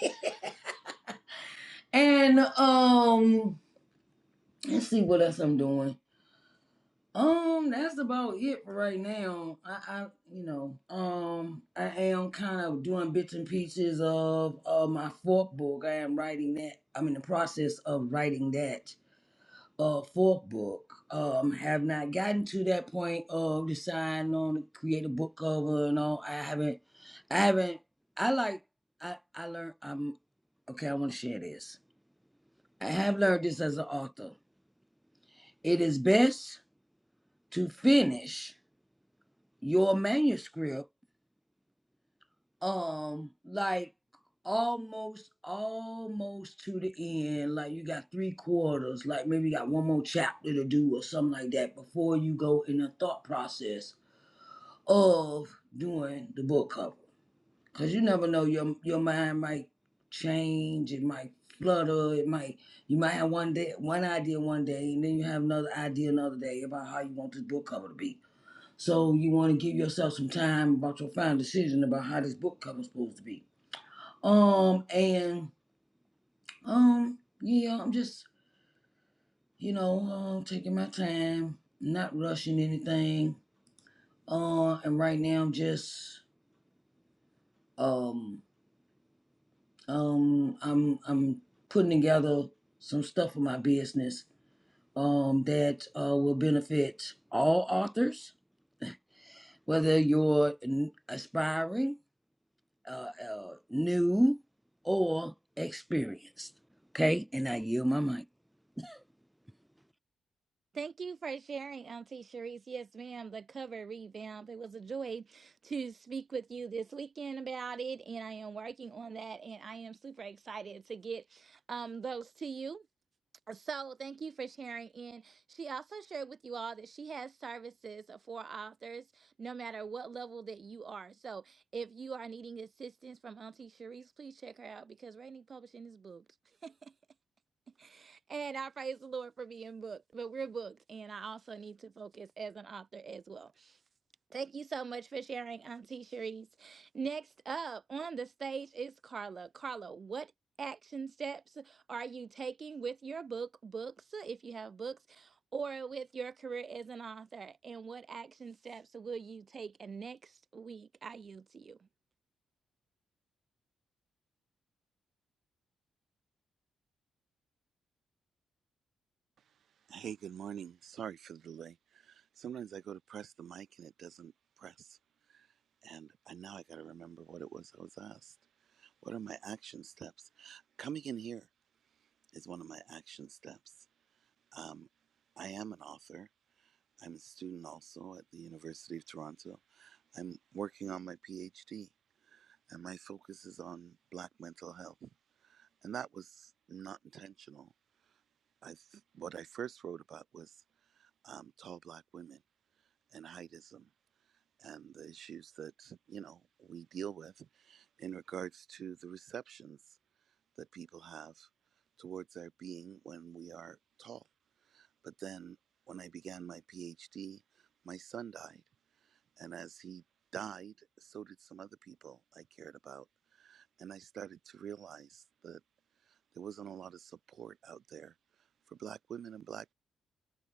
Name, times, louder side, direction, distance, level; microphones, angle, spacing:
voice 1, 0.0-3.6 4.6-6.0 7.1-18.9 19.5-27.8 28.2-28.6 29.0-30.2 30.7-31.8 32.8-34.3 35.4-36.6 37.5-38.5 39.6-40.9 42.6-43.9 44.4-53.9 54.4-56.9 57.7-59.7 60.1-61.3 61.6-68.1 68.5-73.4 73.7-75.5 76.5-78.2 79.6-83.4 84.3-86.2 87.8-88.4 89.9-91.4 91.7-92.5 92.8-94.2 95.0-98.3 98.8-102.0 102.8-104.4 104.8-106.5 106.9-108.2 108.8-109.0, equal, 5° right, 0.5 m, -30 dB
voice 2, 110.7-122.9 123.5-136.2 136.6-136.9 137.8-143.8 144.3-150.3 150.6-161.8, right 5 dB, 45° right, 2.1 m, -42 dB
voice 3, 169.9-175.0 175.3-175.5 175.8-178.4 178.7-181.5 182.3-183.7 184.5-184.9 185.4-186.3 186.6-191.9 192.2-195.1 195.4-197.7 198.6-200.6 200.9-202.4 203.1-203.9 204.6-209.8 210.6-211.5 212.0-214.2 214.7-215.6 215.9-218.6 219.0-220.0 220.3-223.1 223.3-225.6 226.0-228.1 228.7-229.7, right 9 dB, 70° right, 5.1 m, -47 dB
cardioid pair, 100°, 0 cm